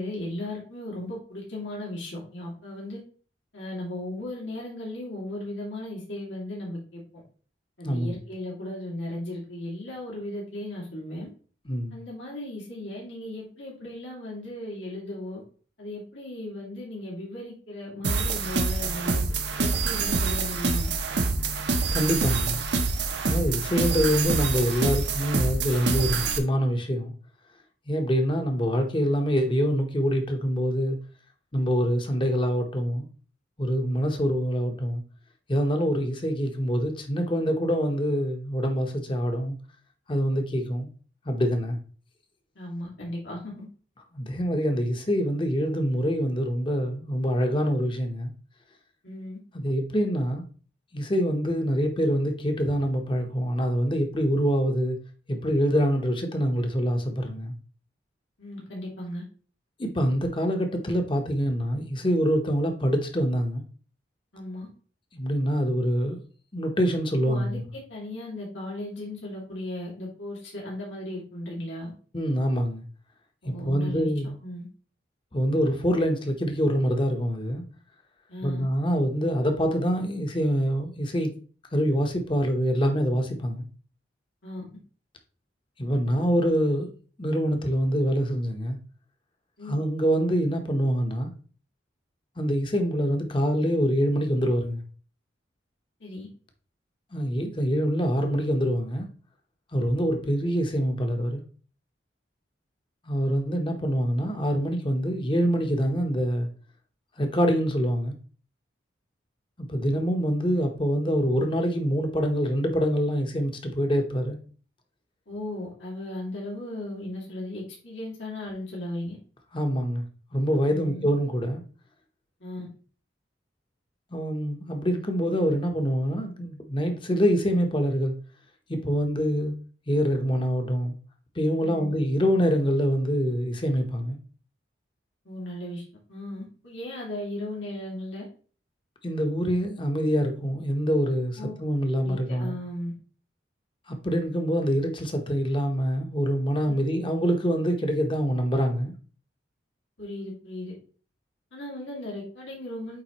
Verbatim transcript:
எல்லாருக்குமே ரொம்ப புடிச்சமான விஷயம். அப்ப வந்து அ நம்ம ஒவ்வொரு நேரங்கள்லயும் ஒவ்வொரு விதமான இசை வந்து நம்ம கேட்போம். அது ஆமா. இயற்கையில கூட அது நிறைஞ்சிருக்கு. எல்லா ஒரு விதத்திலயும் நான் சொல்வேன். ம். அந்த மாதிரி இசைய நீங்க எப்படி எப்படிலாம் வந்து எழுதவோ, அத எப்படி வந்து நீங்க விவரிக்கிற மாதிரி உங்களால முடியும்? அத பத்தி எதுவும் சொல்ல முடியுமா? கண்டிப்பாங்க. அதாவது இசைன்றது வந்து நம்ம எல்லாருக்குமே வாழ்க்கையில வந்து ஒரு முக்கியமான விஷயம். ஏன் அப்டின்னா, நம்ம வாழ்க்கை எல்லாமே எதையோ நோக்கி ஓடிட்டுருக்கும்போது, நம்ம ஒரு சண்டைகளாகட்டும், ஒரு மனசோர்வுகளாகட்டும், எதா இருந்தாலும் ஒரு இசை கேட்கும்போது, சின்ன குழந்தை கூட வந்து உடம்பு அசைச்சு ஆடும். அது வந்து கேட்கும். அப்படிதானே? ஆமா, கண்டிப்பா. அதே மாரி அந்த இசை வந்து எழுதும் முறை வந்து ரொம்ப ரொம்ப அழகான ஒரு விஷயங்க. ம். அது எப்படின்னா, இசை வந்து நெறைய பேர் வந்து கேட்டு தான் நம்ம பழக்கம். ஆனா, அது வந்து எப்படி உருவாவுது, எப்படி எழுதுறாங்கன்ற விஷயத்த நான் உங்கள்ட்ட சொல்ல ஆசைப்படுறேங்க. ம். கண்டிப்பாங்க. இப்ப அந்த காலகட்டத்தில பார்த்தீங்கன்னா, இசை ஒரு ஒருத்தவங்களா படிச்சுட்டு வந்தாங்க. ஆமா. எப்படின்னா, அது ஒரு நொட்டேஷன் ஓ! சொல்லுவாங்க. அதுக்கே தனியா அந்த காலேஜ்ன்னு சொல்லக்கூடிய இந்த கோர்ஸ் அந்த மாதிரி இருக்குன்றீங்களா? ம். ஆமாங்க. ஓ! இப்போ நல்ல வந்து விஷயம். ம். இப்போ வந்து ஒரு நான்கு லைன்ஸ்ல கிறுக்கி விடுற மாரி தான் இருக்கும் அது. ஆ. பட் ஆனா வந்து அத பார்த்து தான் இசை இசை கருவி வாசிப்பாளர்கள் எல்லாமே அத வாசிப்பாங்க. ஆ. இப்ப நான் ஒரு நிறுவனத்தில வந்து வேலை செஞ்சேங்க. ம். அங்க வந்து என்ன பண்ணுவாங்கன்னா, அந்த இசை அமைப்பாளர் வந்து காலையிலேயே ஒரு ஏழு மணிக்கு வந்துருவாருங்க. சரி. அ ஏ ஏழு இல்ல ஆறு மணிக்கு வந்துருவாங்க. அவர் வந்து ஒரு பெரிய இசையமைப்பாளர் அவரு. அவர் வந்து என்ன பண்ணுவாங்கன்னா, ஆறு மணிக்கு வந்து ஏழு மணிக்கு தாங்க அந்த ரெக்கார்டிங்ன்னு சொல்லுவாங்க. அப்ப தினமும் வந்து அப்போ வந்து அவர் ஒரு நாளைக்கு மூணு படங்கள், ரெண்டு படங்கள்லாம் இசையமைச்சுட்டு போயிட்டே இருப்பாரு. ஓ! அவ அந்த அளவு என்ன சொல்றது? எக்ஸ்பீரியன்ஸான ஆளுன்னு சொல்ல வர்றீங்க. ஆமாங்க. ரொம்ப வயது ம். முதியவரும் கூட. ஆ. அம் அப்படி இருக்கும்போது அவர் என்ன பண்ணுவாங்கன்னா, நைட் சில இசையமைப்பாளர்கள் இப்போ வந்து ஏ.ஆர். ரகுமான் ஆகட்டும், இப்ப இவங்கலாம் ம். வந்து இரவு நேரங்கள்ல வந்து இசையமைப்பாங்க. ஓ! நல்ல விஷயம். ஆ. ஏன் அத இரவு நேரங்கள்ல? இந்த ஊரே அமைதியா இருக்கும். எந்த ஒரு ஓ! சத்தமும் இல்லாம புரியுது. இருக்கும். ஆம். அப்படி இருக்கும்போது அந்த இரைச்சல் சத்தம் இல்லாம, ஒரு மன ம். அமைதி அவங்களுக்கு வந்து கிடைக்குது தான் அவங்க நம்புறாங்க. புரியுது, புரியுது. ஆனா வந்து அந்த ரெக்கார்டிங் ரூம்ன்னு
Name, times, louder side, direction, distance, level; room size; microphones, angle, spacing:
voice 1, 0.0-3.0 3.5-7.0 7.8-11.3 11.9-15.4 15.8-19.2 19.6-20.9 42.6-43.7 49.0-49.4 58.4-59.2 64.3-64.7 67.2-67.6 67.9-71.9 73.4-74.1 74.4-74.7 78.3-78.7 84.4-84.6 89.6-89.7 96.0-96.3 115.3-119.2 120.7-121.1 122.4-122.6 131.6-131.9 135.3-138.3 141.4-141.5 142.0-142.9 146.7-146.8 150.0-150.7 151.5-153.0, left 1 dB, 80° left, 2.3 m, -36 dB
voice 2, 7.8-8.2 11.7-12.0 21.9-22.6 23.3-27.1 27.9-31.0 31.5-33.1 33.6-35.0 35.5-39.6 40.1-40.9 41.3-41.8 44.1-48.3 49.5-50.4 50.9-55.0 55.3-57.5 59.8-63.6 65.1-66.2 66.5-67.6 72.1-72.8 73.4-74.4 75.3-77.6 78.4-81.3 81.7-83.6 85.8-86.9 87.2-88.8 89.7-91.3 92.4-94.8 97.1-99.1 99.7-101.4 103.1-106.5 107.2-108.1 109.6-114.4 119.5-120.0 120.3-121.6 124.1-128.1 128.7-129.5 129.9-130.9 131.4-134.2 139.0-142.6 143.9-148.9, equal, 25° left, 0.9 m, -25 dB
sound 1, 18.0-26.4, right 3 dB, 60° right, 0.8 m, -26 dB
8.7 x 3.7 x 3.0 m
head